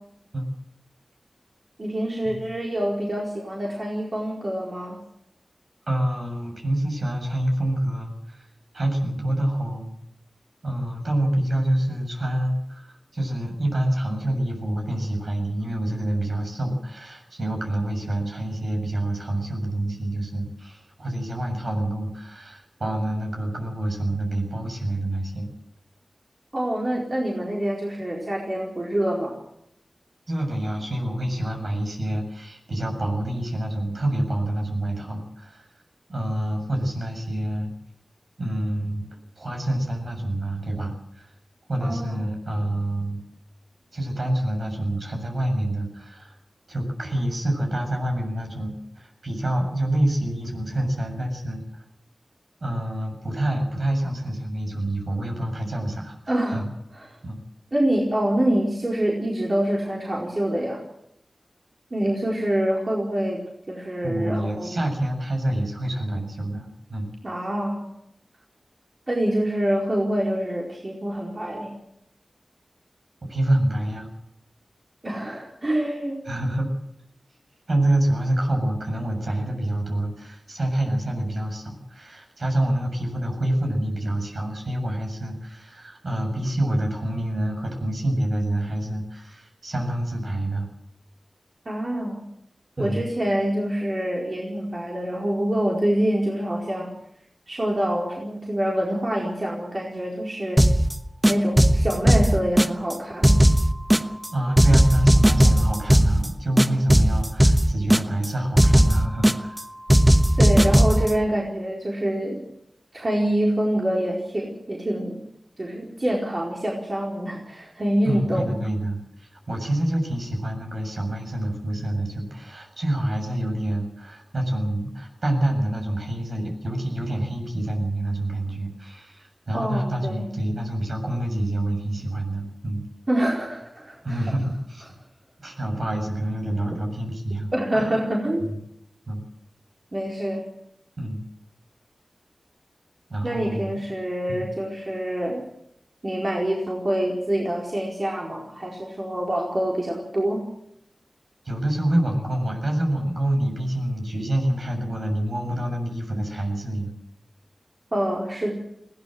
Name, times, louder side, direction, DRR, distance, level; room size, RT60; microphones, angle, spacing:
voice 1, 1.8-5.0 26.5-29.4 41.8-42.2 56.3-56.6 56.9-57.1 57.7-60.8 61.9-64.7 67.2-67.8 69.1-71.7 75.0-76.2 91.6-92.2 92.8-96.9 97.5-100.6 101.2-103.4 110.4-112.4 112.9-115.3 115.6-118.6 129.5-130.3 133.1-134.3 137.5-138.5 139.9-140.4 143.2-145.4 146.0-150.4 157.9-158.5, right 1 dB, 45° right, -3 dB, 4.5 m, -26 dB
voice 2, 5.9-8.5 8.7-9.9 10.6-25.5 30.3-35.7 36.1-37.7 38.4-39.1 39.4-41.3 41.7-43.2 43.9-46.3 46.7-51.8 52.6-56.7 57.2-57.4 64.0-67.1 73.3-74.1 76.3-76.7 77.7-90.7 92.8-93.1 104.3-109.6 118.0-132.8 134.0-134.9 135.4-137.9 138.4-138.6 139.1-139.2 141.0-141.2 143.1-143.8 144.3-144.5 151.4-156.9, right 1 dB, 65° right, 2 dB, 7.5 m, -27 dB
sound 1, 100.6-100.9 101.2-102.9 103.2-104.3 104.6-106.3 106.6-108.3 108.6-109.6 109.9-111.1, right 1 dB, 15° right, 1.2 m, -17 dB
21.5 x 17.0 x 7.7 m, 0.77 s
wide cardioid pair, 55°, 0 cm